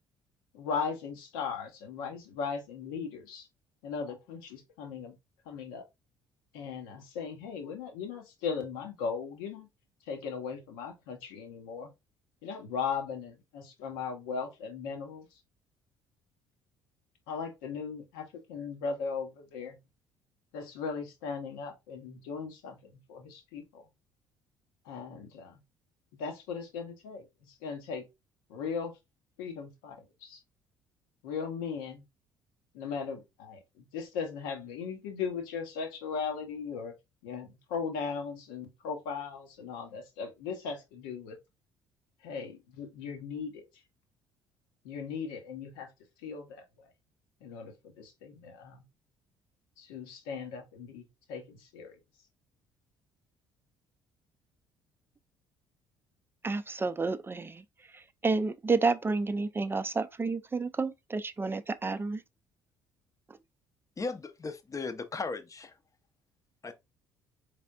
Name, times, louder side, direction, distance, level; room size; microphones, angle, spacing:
voice 1, 0.5-3.5 3.8-5.1 5.4-5.8 6.5-9.7 10.0-11.9 12.4-15.4 17.3-19.8 20.5-23.8 24.8-25.6 26.1-28.1 28.5-28.9 29.4-30.4 31.2-32.0 32.7-36.9 37.2-41.4 42.2-43.6 44.8-45.9 46.2-46.9 47.4-48.8 49.8-52.0, left 5 dB, 75° left, 0.9 m, -38 dB
voice 2, 56.4-57.6 58.2-62.2, right 4 dB, 20° right, 0.4 m, -30 dB
voice 3, 64.0-65.8 66.6-66.7, left 4 dB, 30° left, 0.7 m, -36 dB
4.1 x 3.3 x 2.3 m
hypercardioid pair, 50°, 11 cm